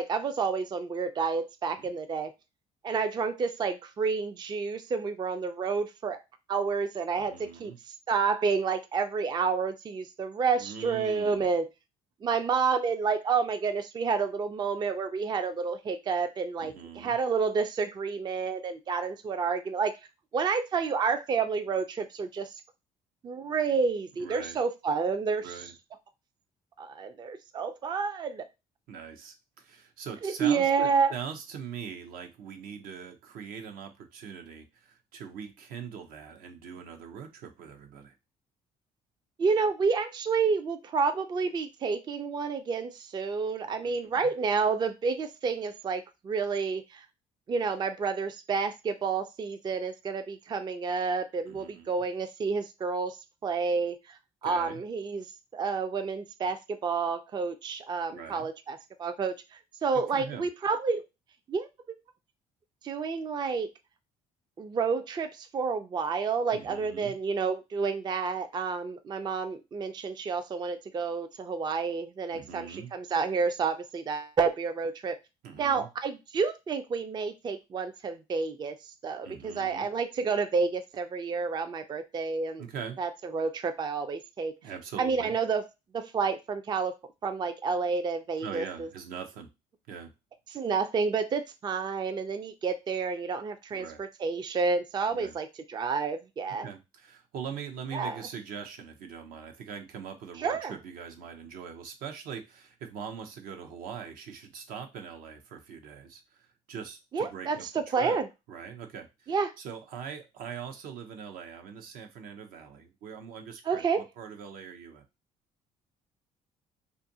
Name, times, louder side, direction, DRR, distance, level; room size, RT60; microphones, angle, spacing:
voice 1, 0.0-2.3 2.8-6.2 6.5-11.7 12.2-20.0 20.3-22.6 23.2-25.5 26.8-28.5 30.2-31.1 39.4-47.0 47.5-55.3 55.5-61.0 61.5-61.7 62.8-63.7 64.6-75.2 75.6-82.6 83.0-84.5 85.0-85.7 85.9-87.0 87.2-88.9 90.5-96.7 97.9-98.2 100.4-100.7 107.1-108.3 109.3-109.5 113.7-114.1, right 5 dB, 30° right, 8 dB, 0.3 m, -30 dB
voice 2, 7.3-7.8 10.6-11.5 16.6-17.2 24.2-24.6 25.4-25.7 28.9-38.1 43.6-44.3 51.5-51.9 54.4-54.8 58.1-58.5 59.9-60.5 66.5-67.2 72.3-72.9 75.4-75.9 79.2-79.9 82.6-83.0 84.6-85.4 88.4-89.5 89.9-90.1 93.7-94.0 95.1-95.4 96.6-108.2 108.5-115.1, right 7 dB, 75° right, 5 dB, 0.6 m, -42 dB
2.6 x 2.5 x 2.7 m, 0.24 s
cardioid pair, 90°, 15 cm